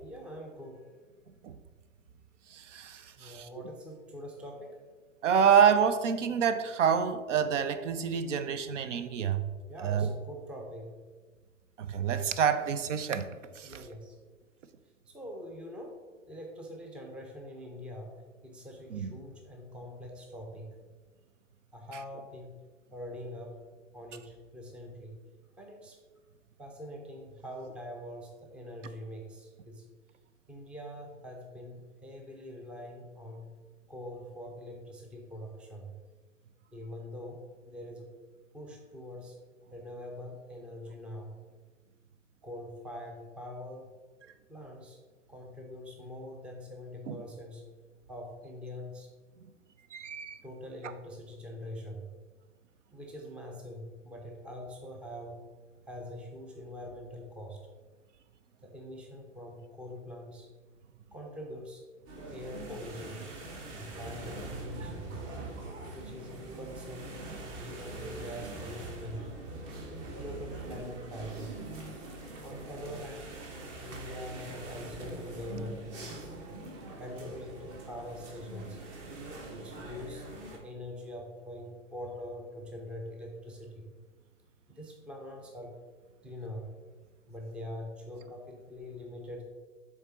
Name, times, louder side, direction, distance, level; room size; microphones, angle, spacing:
voice 1, 0.0-0.9 3.2-4.8 9.7-11.0 13.6-14.2 15.1-16.0 16.3-20.7 21.7-22.6 22.9-23.6 23.9-25.2 25.6-26.0 26.6-29.8 30.5-33.5 33.9-35.9 36.7-38.1 38.5-39.4 39.7-41.4 42.4-43.9 44.5-45.0 45.3-47.6 48.1-49.1 50.4-52.0 52.9-55.4 55.9-57.6 58.6-60.5 61.1-61.8 62.2-63.2 63.7-65.1 65.8-67.1 67.4-69.3 69.9-71.5 72.4-73.3 73.8-76.2 77.0-78.8 79.5-83.9 84.7-85.8 86.2-86.7 87.3-89.4, left 1 dB, 5° right, 0.4 m, -44 dB
voice 2, 2.5-3.5 5.2-10.1 11.8-13.9 18.9-19.1 21.9-22.0 47.1-47.2 49.4-49.5 49.9-50.4 50.8-50.9 64.8-64.9 76.4-76.6, right 7 dB, 65° right, 0.6 m, -28 dB
sound 1, 62.1-80.6, right 2 dB, 35° right, 1.0 m, -43 dB
6.6 x 3.7 x 4.3 m
figure-of-eight pair, 105°, 39 cm